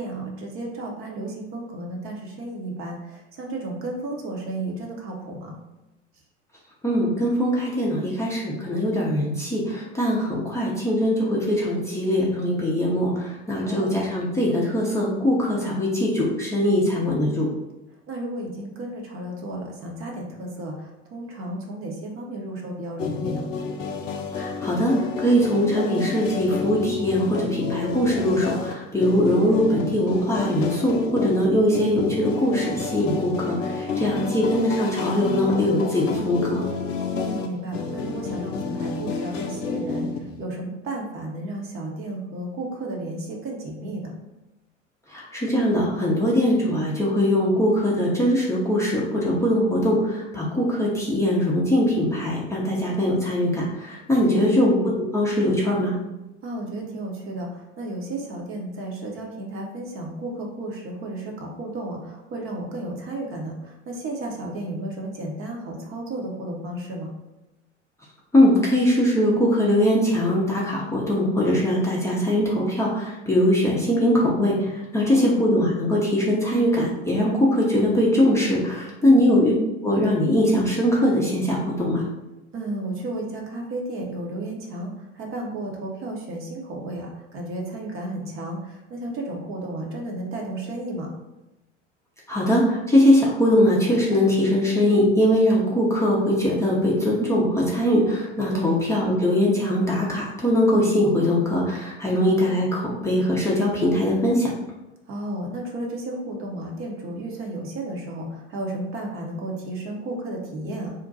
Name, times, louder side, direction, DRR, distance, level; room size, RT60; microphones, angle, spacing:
voice 1, 0.0-5.5 13.6-14.0 16.7-17.0 18.1-23.4 33.9-34.4 37.1-44.1 54.1-54.5 56.4-67.1 75.0-75.4 79.0-79.2 82.5-91.1 98.5-98.8 102.1-102.3 105.1-110.9, right 1 dB, 35° right, 0 dB, 0.7 m, -33 dB
voice 2, 6.8-17.5 24.4-36.6 45.1-55.9 68.3-79.5 79.8-82.0 92.3-104.5, left 1 dB, 10° left, -6 dB, 0.6 m, -21 dB
sound 1, 23.0-40.4, left 5 dB, 80° left, 0.5 m, -30 dB
2.5 x 2.2 x 3.9 m, 0.97 s
figure-of-eight pair, 75°, 37 cm